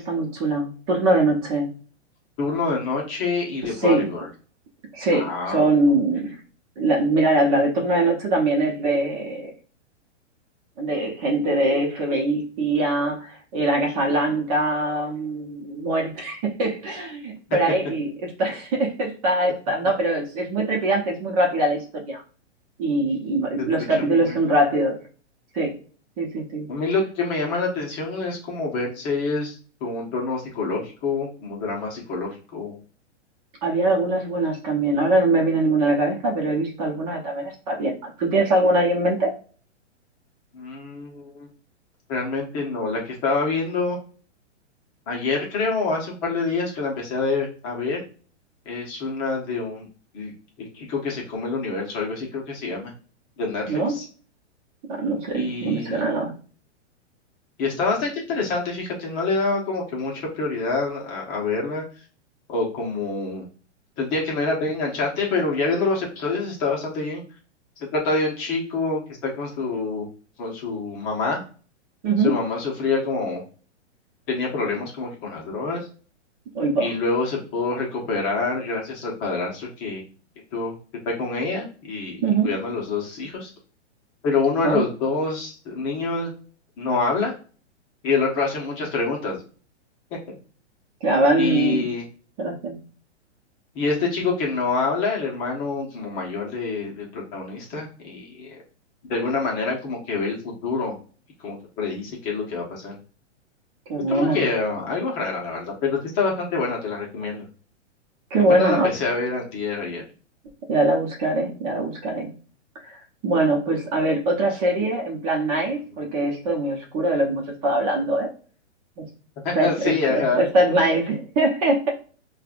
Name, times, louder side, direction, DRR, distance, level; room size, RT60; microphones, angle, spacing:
voice 1, 0.0-1.7 3.6-4.1 4.9-6.3 6.8-9.5 10.8-22.2 22.8-25.0 25.5-25.7 26.2-26.7 33.6-39.3 53.7-53.9 54.9-56.3 72.0-72.4 76.5-76.9 82.2-82.5 84.6-84.8 91.0-91.9 92.4-92.8 103.9-104.4 108.3-108.9 110.7-112.3 113.2-118.3 119.0-119.1 119.5-121.9, right 2 dB, 30° right, 0 dB, 1.0 m, -22 dB
voice 2, 2.4-4.3 5.1-5.6 24.0-24.3 26.7-29.6 29.8-32.8 40.5-41.5 42.1-44.0 45.1-48.0 48.7-49.9 50.1-50.3 50.6-52.9 53.4-54.0 55.3-56.0 57.6-61.8 62.5-63.4 64.0-67.2 67.8-70.0 70.4-71.4 72.2-73.4 74.3-75.8 76.8-80.0 80.5-80.7 81.0-83.5 84.2-86.3 86.8-87.3 88.0-89.4 91.4-92.0 93.7-98.6 99.0-100.9 101.4-103.0 104.1-107.4 108.4-110.0 119.4-120.4, left 3 dB, 25° left, -2 dB, 1.0 m, -26 dB
5.2 x 2.4 x 2.5 m, 0.39 s
hypercardioid pair, 155°, 36 cm